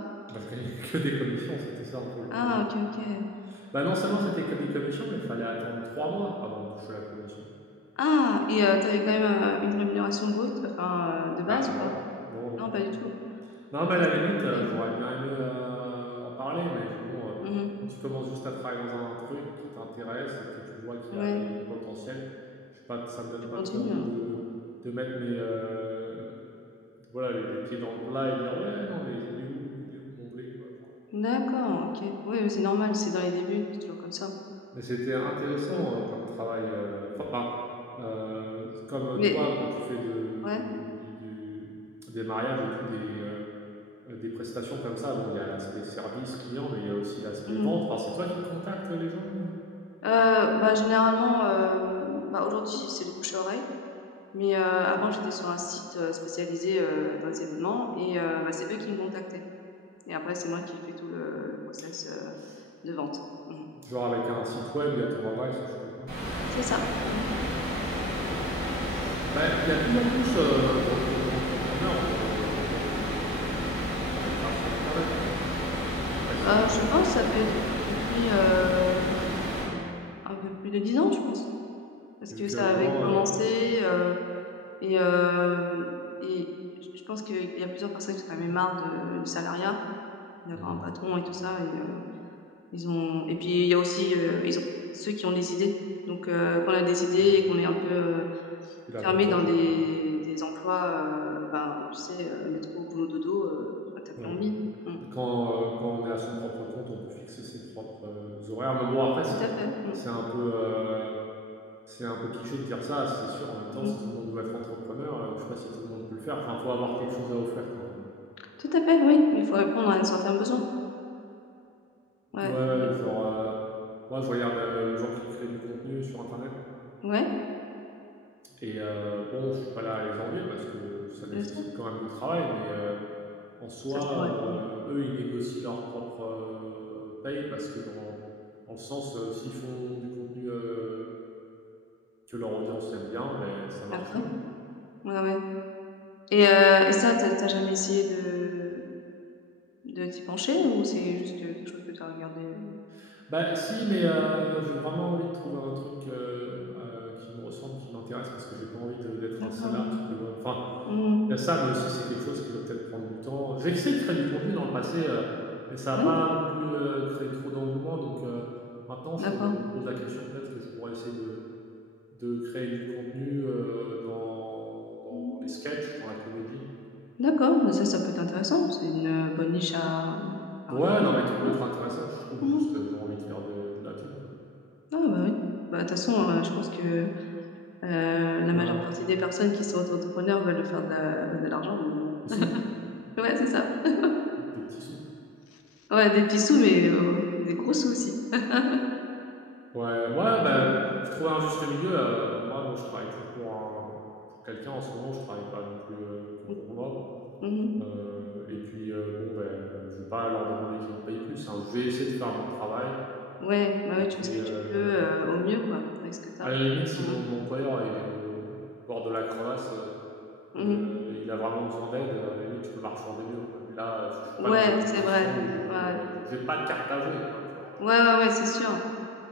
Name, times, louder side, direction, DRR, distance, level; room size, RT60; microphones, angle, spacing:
voice 1, 0.3-2.6 3.5-7.5 11.5-11.9 12.3-12.7 13.7-17.4 17.8-19.5 19.7-20.5 20.7-22.2 22.9-24.4 24.8-26.4 27.1-30.7 34.7-37.6 37.9-41.8 42.1-43.4 44.0-49.5 62.4-62.6 63.8-66.1 68.9-73.7 74.1-75.4 76.1-76.8 77.3-77.4 82.3-83.4 88.4-88.5 90.5-90.8 98.9-99.4 104.2-104.4 105.1-109.4 109.9-111.2 111.9-118.1 122.4-123.7 124.1-126.5 128.6-133.0 133.6-138.2 138.7-141.1 142.3-144.3 152.9-160.7 161.3-165.4 165.7-168.5 168.9-171.4 172.1-176.6 180.7-184.3 188.5-188.8 192.2-192.5 194.5-195.0 199.7-200.8 201.1-204.0 204.4-207.0 207.8-213.0 214.2-215.1 216.4-218.6 218.9-219.9 220.6-227.8, equal, 15° right, -2 dB, 0.3 m, -32 dB
voice 2, 2.3-3.3 8.0-11.9 12.6-13.1 14.0-14.1 14.5-14.8 17.4-17.7 21.1-21.4 23.6-24.1 31.1-33.6 34.0-34.3 35.7-35.9 39.1-39.3 40.4-40.6 47.5-47.7 50.0-53.6 54.3-59.4 60.1-60.6 61.0-61.6 61.8-62.3 62.8-63.1 63.5-63.6 66.5-67.3 76.4-77.5 77.8-79.2 80.2-81.4 82.2-84.2 84.8-85.9 86.2-86.5 87.1-89.8 90.4-92.0 92.7-94.6 94.9-95.7 96.1-98.2 99.0-103.8 104.2-104.5 104.9-105.0 109.4-110.0 113.7-114.0 118.6-120.6 122.3-122.9 127.0-127.3 131.3-131.7 133.9-134.6 143.9-144.2 145.0-145.4 146.3-148.9 149.8-152.8 159.4-159.8 160.9-161.2 165.9-166.1 169.2-169.5 175.1-175.4 177.2-180.3 180.7-181.1 181.4-181.5 182.4-182.6 184.9-185.3 185.7-187.2 187.8-192.5 193.2-194.1 195.9-198.8 200.5-200.8 207.4-207.7 213.4-214.3 214.7-216.5 216.9-217.2 220.5-220.8 224.4-225.3 225.7-226.0 227.8-228.8, left 4 dB, 85° left, 6 dB, 0.3 m, -26 dB
sound 1, 66.1-79.6, equal, 55° right, 1.5 m, -31 dB
3.4 x 3.1 x 3.9 m, 2.6 s
head